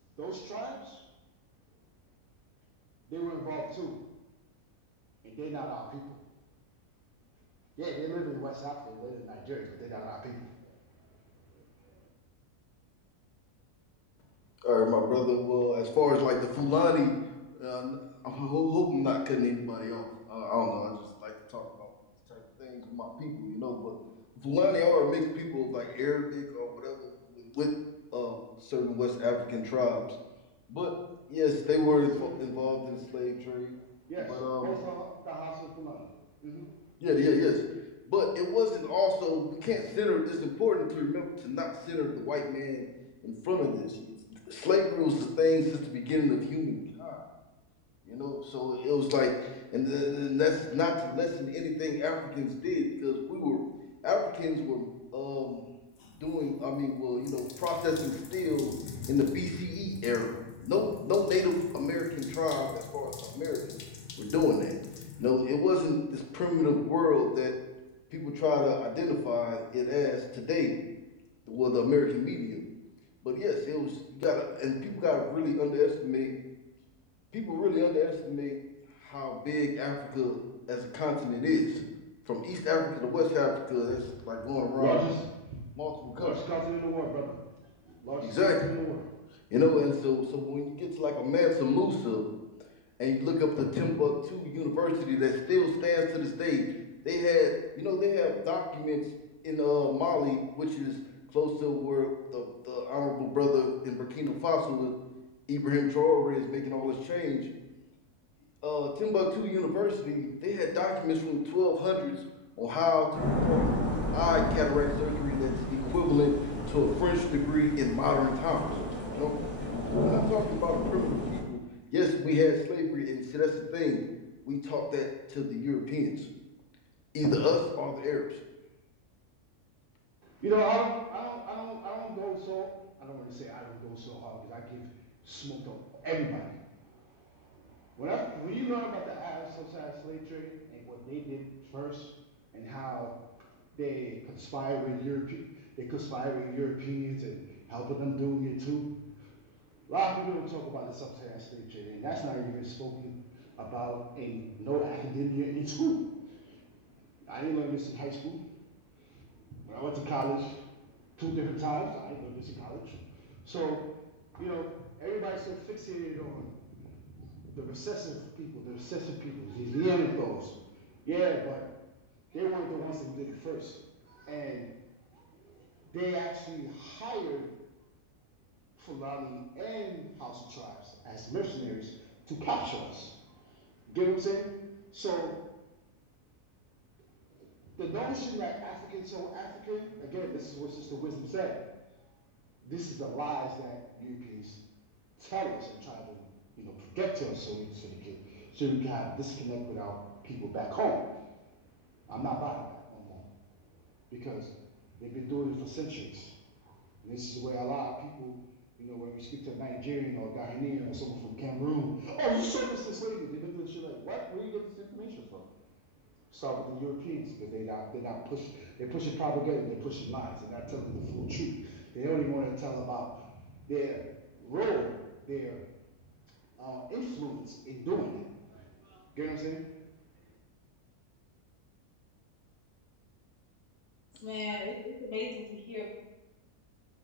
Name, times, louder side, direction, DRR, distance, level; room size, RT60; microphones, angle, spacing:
voice 1, 0.2-1.0 3.1-3.9 5.2-6.2 7.8-10.7 31.9-32.4 33.2-33.5 34.1-36.1 36.4-36.8 84.4-84.5 84.8-85.6 86.1-87.4 87.8-89.1 130.2-132.7 133.0-134.9 135.2-142.1 142.5-143.1 143.7-149.5 149.7-158.6 159.0-163.8 164.3-164.7 165.0-171.6 172.3-174.7 175.1-177.5 178.8-184.5 184.9-185.3 187.4-191.6 192.6-194.6 195.2-196.3 196.6-201.3 202.1-203.2 204.2-204.5 204.9-206.3 206.6-206.8 207.0-208.3 208.8-215.4 216.3-224.0 224.4-224.9 225.2-225.6 226.6-229.6, right 2 dB, 80° right, -1 dB, 0.5 m, -36 dB
voice 2, 14.6-17.1 17.5-18.0 18.2-21.9 22.3-23.9 24.4-27.1 27.3-27.7 28.1-30.0 30.7-30.9 31.3-33.7 34.3-34.7 37.0-37.6 38.1-42.8 43.2-44.2 44.5-47.2 48.1-53.6 54.0-54.9 55.1-55.6 56.2-58.7 59.1-63.8 64.2-64.7 65.2-67.5 68.1-70.7 71.5-72.6 73.2-76.3 77.3-78.6 79.0-80.4 80.7-81.8 82.3-85.0 85.8-86.3 88.2-88.5 89.5-92.2 93.0-96.6 97.0-97.5 97.8-99.0 99.4-101.0 101.3-104.9 105.5-107.4 108.6-112.1 112.6-113.7 114.1-118.6 119.1-119.3 119.9-121.6 121.9-124.0 124.4-126.3 127.1-128.4, left 4 dB, 85° left, 3 dB, 1.2 m, -29 dB
sound 1, 56.0-56.6 57.2-65.3, left 6 dB, 65° left, 0.7 m, -45 dB
sound 2, 113.1-121.4, left 1 dB, 15° left, 0.5 m, -32 dB
voice 3, 234.2-235.9, left 3 dB, 50° left, -6 dB, 1.1 m, -37 dB
5.4 x 2.4 x 3.7 m, 1.0 s
omnidirectional pair, 1.6 m